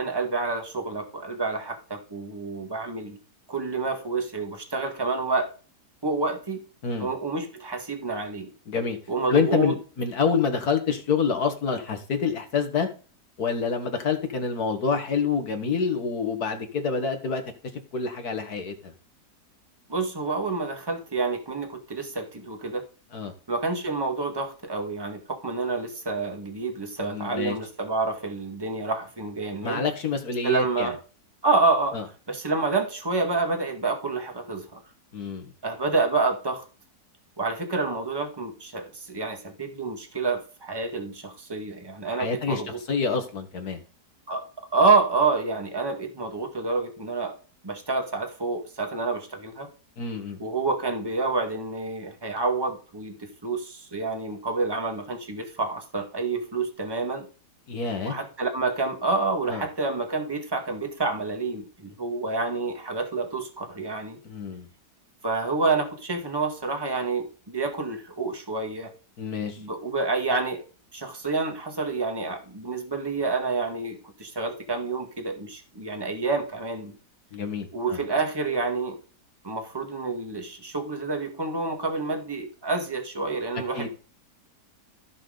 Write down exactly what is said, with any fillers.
أنا قلبي على شغلك وقلبي على حاجتك وباعمل كل ما في وسعي وباشتغل كمان وقت فوق وقتي و إمم. ومش بتحاسبني عليه جميل. طب أنت من ومضغوط. من أول ما دخلت الشغل أصلًا حسّيت الإحساس ده، والّا لمّا دخلت كان الموضوع حلو وجميل و وبعد كده بدأت بقى تكتشف كل حاجة على حقيقتها؟ بُص، هو أول ما دخلت يعني إكمنّي كنت لسه جديد وكده، آه. ما كانش الموضوع ضغط أوي يعني بحكم إن أنا لسه جديد، لسه إمم، باتعلّم، ماشي. لسه باعرف الدنيا رايحة فين جاية ما منين، عليكش بس مسؤوليات لمّا يعني. آه، آه، آه، آه. بس لمّا قدمت شوية بقى بدأت بقى كل حاجة تظهر، إمم. آآ بدأ بقى الضغط، وعلى فكرة الموضوع دوّة م ش س يعني سبِّب لي مشكلة في حياتي الشخصية، يعني أنا بقيت حياتك مضغوط الشخصية أصلًا كمان. أ آه، آه، يعني أنا بقيت مضغوط لدرجة إن أنا باشتغل ساعات فوق الساعات اللي أنا باشتغلها، إمم، إمم. وهو كان بيوعد إن هيعوّض ويدّي فلوس يعني مقابل العمل، ما كانش بيدفع أصلًا أي فلوس تمامًا، ياه! وحتى لمّا كان آه، آه، آه. وحتى لمّا كان بيدفع كان بيدفع ملاليم، اللي هو يعني حاجات لا تُذكر يعني. إمم. فهو أنا كنت شايف إن هو الصراحة يعني بياكل الحقوق شوية، ب ماشي. وب يعني شخصيًا حصل يعني ع بالنسبة ليّا أنا يعني كنت اشتغلت كام يوم كده مش يعني أيام كمان، جميل، وفي آه. الآخر يعني المفروض إن ال الش الشغل زي ده بيكون له مقابل مادي أزيد شوية، لإن الواحد أكيد.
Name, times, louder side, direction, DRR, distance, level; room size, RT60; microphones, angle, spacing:
voice 1, 0.0-3.2 3.5-5.5 6.0-6.6 7.0-8.5 9.1-9.7 19.9-22.8 23.5-29.8 30.4-31.0 31.4-32.0 32.3-34.7 35.6-36.6 37.4-42.8 44.3-47.3 47.6-49.7 50.4-57.3 58.0-64.2 65.2-68.9 69.6-70.6 70.9-76.9 77.7-79.0 79.4-83.9, right 3 dB, 15° right, 3 dB, 1.8 m, -28 dB
voice 2, 8.7-9.0 9.3-12.9 13.4-17.4 17.9-18.9 23.1-23.3 27.0-27.6 29.6-30.9 31.9-32.0 35.1-35.5 42.1-42.6 42.9-43.8 50.0-50.4 57.7-58.1 59.5-59.6 64.2-64.7 69.2-69.6 77.3-78.0 83.7-83.9, left 5 dB, 65° left, 6 dB, 2.0 m, -27 dB
15.5 x 6.0 x 4.0 m, 0.37 s
omnidirectional pair, 1.8 m